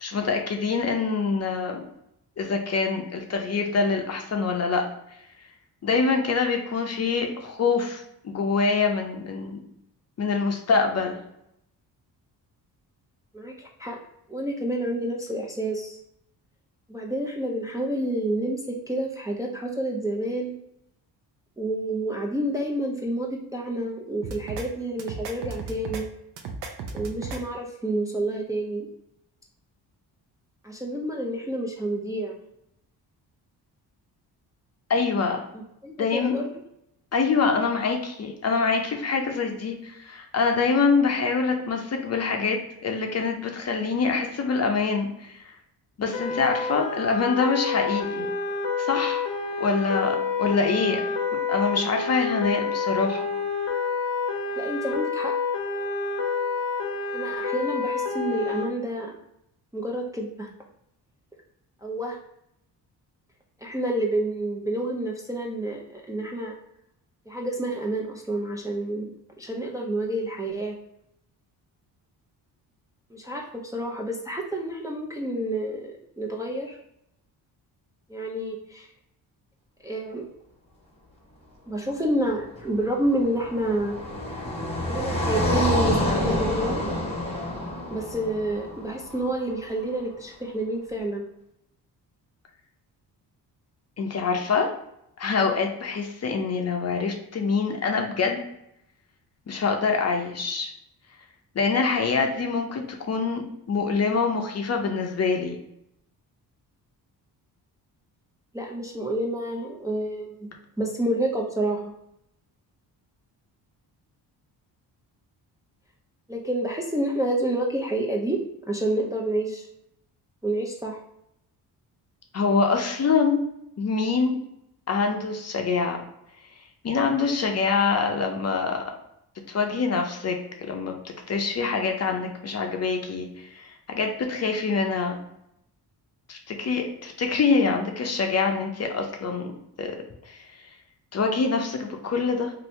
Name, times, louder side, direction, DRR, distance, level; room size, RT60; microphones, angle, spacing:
voice 1, 0.0-1.8 2.4-4.9 5.8-9.6 10.2-11.2 34.9-35.4 36.0-36.3 37.1-45.5 46.0-48.3 48.8-49.2 49.6-51.0 51.5-53.3 94.0-94.7 95.2-98.4 99.5-100.7 101.5-105.6 122.3-123.4 123.8-124.4 124.9-126.0 126.8-128.8 129.5-135.2 136.3-139.5 139.8-140.0 140.3-140.6 141.1-142.5, left 4 dB, 40° left, 3 dB, 0.6 m, -25 dB
voice 2, 13.3-14.0 14.3-16.0 16.9-20.5 21.6-26.1 26.9-28.9 30.6-32.4 35.5-36.6 54.6-55.3 57.1-59.2 59.7-60.5 61.8-62.2 63.6-66.5 67.3-69.1 69.4-70.8 73.1-76.8 78.1-78.9 79.8-80.3 81.7-84.0 84.9-86.8 87.9-91.2 108.5-110.5 110.8-111.8 116.3-119.7 120.4-121.0, right 1 dB, 10° right, -2 dB, 0.4 m, -29 dB
sound 1, 24.2-24.7 25.0-26.0 26.4-27.4, right 4 dB, 90° right, 0.6 m, -34 dB
sound 2, 46.1-58.6, left 5 dB, 85° left, 0.7 m, -28 dB
Car passing by, 82.4-89.7, left 1 dB, 15° left, 0.9 m, -28 dB
2.8 x 2.6 x 3.1 m, 0.78 s
cardioid pair, 80°, 41 cm